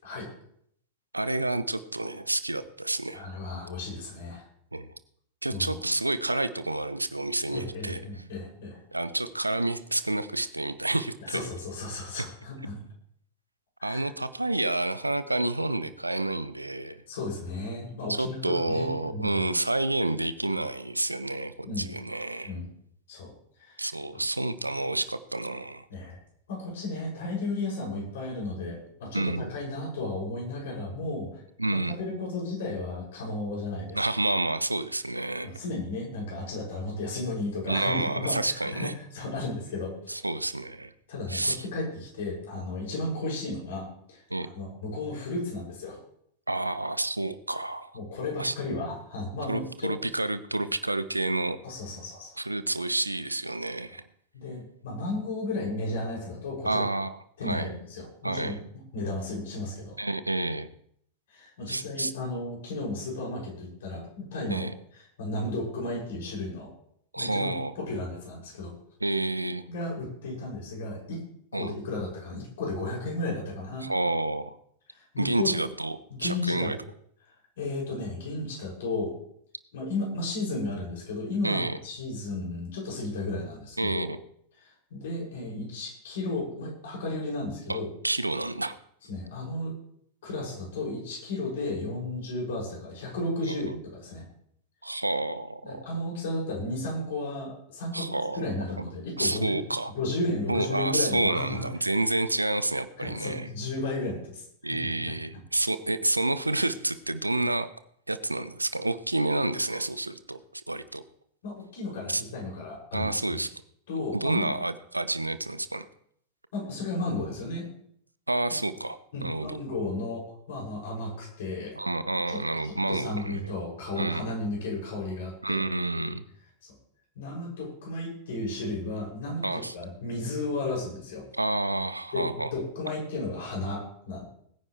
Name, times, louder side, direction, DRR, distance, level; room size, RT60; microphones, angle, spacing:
voice 1, 1.1-3.2 4.7-5.0 5.4-8.2 8.9-11.5 13.8-17.0 18.1-22.5 23.8-25.9 29.1-29.5 31.6-32.0 33.9-35.5 37.7-38.9 40.1-40.9 41.3-41.6 44.3-44.5 46.5-47.9 48.4-48.5 49.5-51.6 52.4-54.0 56.6-57.2 57.4-57.7 58.2-58.6 60.0-60.7 61.7-62.1 64.5-64.7 67.1-67.7 69.0-69.6 71.5-71.7 73.8-74.6 75.2-76.8 81.4-81.8 83.8-84.2 87.7-87.8 88.0-88.7 93.4-93.6 94.8-95.8 97.9-99.9 100.5-103.5 104.6-107.7 108.1-111.0 112.1-112.2 112.9-113.6 114.1-115.9 118.3-119.6 121.7-123.5 124.0-124.3 125.4-126.2 129.4-129.7 131.3-132.5, right 2 dB, 85° right, 13 dB, 0.7 m, -29 dB
voice 2, 3.1-4.4 5.5-5.8 7.5-8.8 11.3-12.8 13.8-14.0 17.1-19.4 21.6-21.9 22.4-22.7 23.1-23.3 23.6-23.8 25.9-26.2 26.5-31.4 31.7-34.0 35.4-38.9 39.1-40.2 41.1-46.0 47.9-50.0 51.6-52.4 54.3-56.9 57.4-58.6 58.9-59.9 61.3-64.7 65.2-66.7 67.2-68.7 69.7-71.2 71.5-73.9 74.9-75.6 76.1-76.7 77.6-79.1 79.7-84.1 84.9-87.9 89.1-89.7 90.2-94.2 95.6-99.6 99.9-101.6 103.0-104.4 104.7-105.0 111.4-113.4 113.9-114.5 116.5-117.7 119.1-121.8 122.3-125.6 127.2-131.3 132.1-134.3, left 2 dB, 60° left, -3 dB, 6.8 m, -34 dB
21.0 x 9.9 x 3.3 m, 0.68 s
figure-of-eight pair, 90°, 0 cm